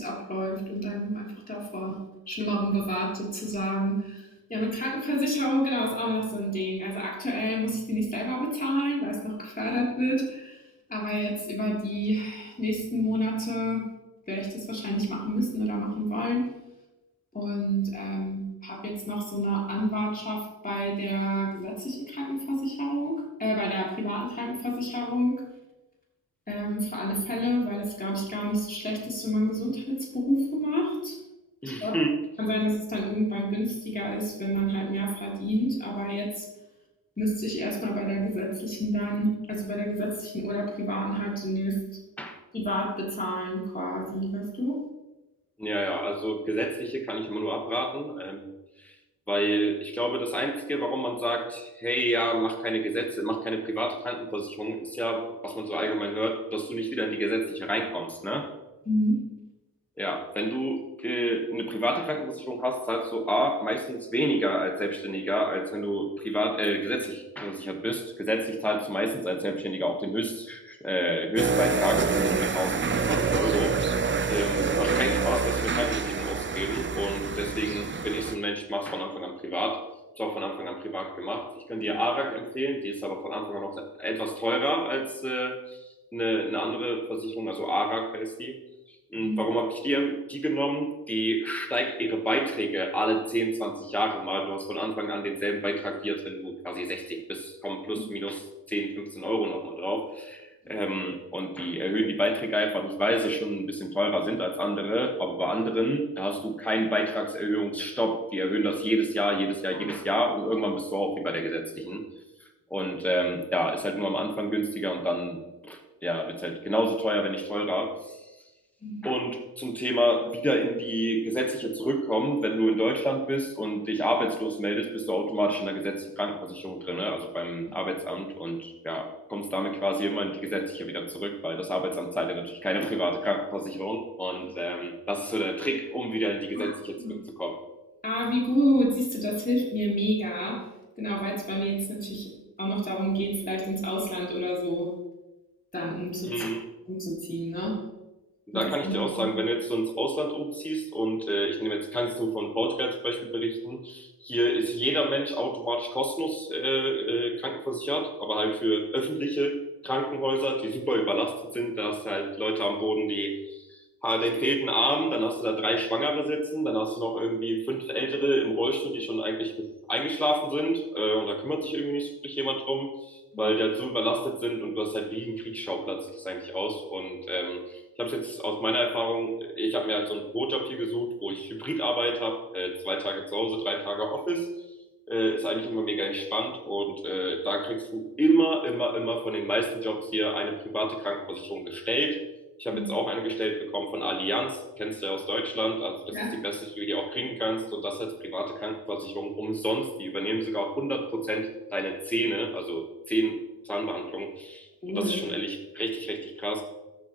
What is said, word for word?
abläuft und dann einfach davor Schlimmerem bewahrt sozusagen. Ja, mit Krankenversicherung, genau, ist auch noch so ein Ding. Also aktuell muss ich sie nicht selber bezahlen, weil es noch gefördert wird. Aber jetzt über die nächsten Monate werde ich das wahrscheinlich machen müssen oder machen wollen. Und ähm, habe jetzt noch so eine Anwartschaft bei der gesetzlichen Krankenversicherung, äh, bei der privaten Krankenversicherung. Ähm, für alle Fälle, weil es, glaube ich, gar nicht so schlecht ist, wenn man Gesundheitsberufe macht. Ich glaub, kann sein, dass es dann irgendwann günstiger ist, wenn man halt mehr verdient, aber jetzt müsste ich erstmal bei der gesetzlichen dann, also bei der gesetzlichen oder privaten halt zunächst privat bezahlen quasi, weißt du? Ja, ja, also gesetzliche kann ich immer nur abraten, ähm, weil ich glaube, das Einzige, warum man sagt, hey, ja, mach keine Gesetze, mach keine private Krankenversicherung, ist ja, was man so allgemein hört, dass du nicht wieder in die gesetzliche reinkommst, ne? Mhm. Ja, wenn du äh, eine private Krankenversicherung hast, zahlst du A, meistens weniger als Selbstständiger, als wenn du privat, äh, gesetzlich versichert bist. Gesetzlich zahlst du meistens als Selbstständiger auch den Höchst, äh, Höchstbeitrag von tausend Euro. Ähm, also kein Spaß, dass wir Krankenversicherung ausgeben. Und deswegen bin ich so ein Mensch, ich mache es von Anfang an privat. Ich habe es auch von Anfang an privat gemacht. Ich kann dir A R A C empfehlen, die ist aber von Anfang an noch etwas teurer als äh, eine, eine andere Versicherung, also A R A C heißt die. Warum habe ich die, die genommen? Die steigt ihre Beiträge alle zehn, zwanzig Jahre mal. Du hast von Anfang an denselben Beitrag hier drin, wo quasi sechzig bis, kommen plus minus zehn, fünfzehn Euro nochmal drauf. Ähm, und die erhöhen die Beiträge einfach nicht, weil sie schon ein bisschen teurer sind als andere. Aber bei anderen, da hast du keinen Beitragserhöhungsstopp. Die erhöhen das jedes Jahr, jedes Jahr, jedes Jahr und irgendwann bist du auch wie bei der gesetzlichen. Und ähm, ja, ist halt nur am Anfang günstiger und dann ja, wird es halt genauso teuer, wenn nicht teurer. Und zum Thema wieder in die gesetzliche zurückkommen, wenn du in Deutschland bist und dich arbeitslos meldest, bist du automatisch in der gesetzlichen Krankenversicherung drin, also beim Arbeitsamt und ja, kommst damit quasi immer in die gesetzliche wieder zurück, weil das Arbeitsamt zahlt ja natürlich keine private Krankenversicherung und ähm, das ist so der Trick, um wieder in die gesetzliche zurückzukommen. Ah, wie gut, siehst du, das hilft mir mega, genau, weil es bei mir jetzt natürlich auch noch darum geht, vielleicht ins Ausland oder so dann umzuziehen, mhm. umzuziehen ne? Da kann ich dir auch sagen, wenn du jetzt so ins Ausland umziehst und äh, ich nehme jetzt, kannst du von Portugal zum Beispiel berichten, hier ist jeder Mensch automatisch kostenlos äh, äh, krankenversichert, aber halt für öffentliche Krankenhäuser, die super überlastet sind, da hast du halt Leute am Boden, die haben den fehlten Arm, dann hast du da drei Schwangere sitzen, dann hast du noch irgendwie fünf Ältere im Rollstuhl, die schon eigentlich eingeschlafen sind äh, und da kümmert sich irgendwie nicht wirklich jemand drum, weil die halt so überlastet sind und du hast halt wie ein Kriegsschauplatz, sieht das eigentlich aus und ähm, ich habe es jetzt aus meiner Erfahrung, ich habe mir halt so einen Brotjob hier gesucht, wo ich Hybridarbeit habe, äh, zwei Tage zu Hause, drei Tage Office, äh, ist eigentlich immer mega entspannt und äh, da kriegst du immer, immer, immer von den meisten Jobs hier eine private Krankenversicherung gestellt. Ich habe jetzt auch eine gestellt bekommen von Allianz, kennst du ja aus Deutschland, also das ja. ist die beste, die du dir auch kriegen kannst und das als private Krankenversicherung umsonst, die übernehmen sogar hundert Prozent deine Zähne, also Zähn, Zahnbehandlung und das ist schon ehrlich richtig, richtig krass.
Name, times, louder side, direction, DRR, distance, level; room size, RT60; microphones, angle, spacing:
voice 1, 0.0-2.0 2.3-10.6 10.9-13.8 14.3-16.4 17.3-25.4 26.5-31.2 31.6-32.0 32.4-36.5 37.2-41.8 42.5-44.8 58.8-59.2 89.2-89.4 98.0-98.1 109.8-109.9 118.8-119.0 137.0-137.1 138.0-140.6 141.0-142.3 142.6-144.9 145.7-146.3 146.9-147.8 148.5-149.3 173.3-173.5 192.7-192.9 196.1-196.3 204.8-205.2, equal, 25° left, -3 dB, 3.1 m, -29 dB
voice 2, 31.6-32.2 42.2-42.4 45.6-48.5 48.8-48.9 49.3-58.5 60.0-74.0 74.3-79.9 80.2-88.5 89.1-112.0 112.7-118.3 119.0-137.0 137.4-137.6 146.2-146.6 148.5-159.6 159.8-163.7 164.0-184.5 185.1-192.2 192.6-203.4 203.6-204.7 204.9-206.6, right 1 dB, 5° left, 4 dB, 1.2 m, -29 dB
sound 1, 71.3-78.3, right 5 dB, 30° right, 0.5 m, -27 dB
13.5 x 7.7 x 3.0 m, 1.0 s
wide cardioid pair, 115°, 37 cm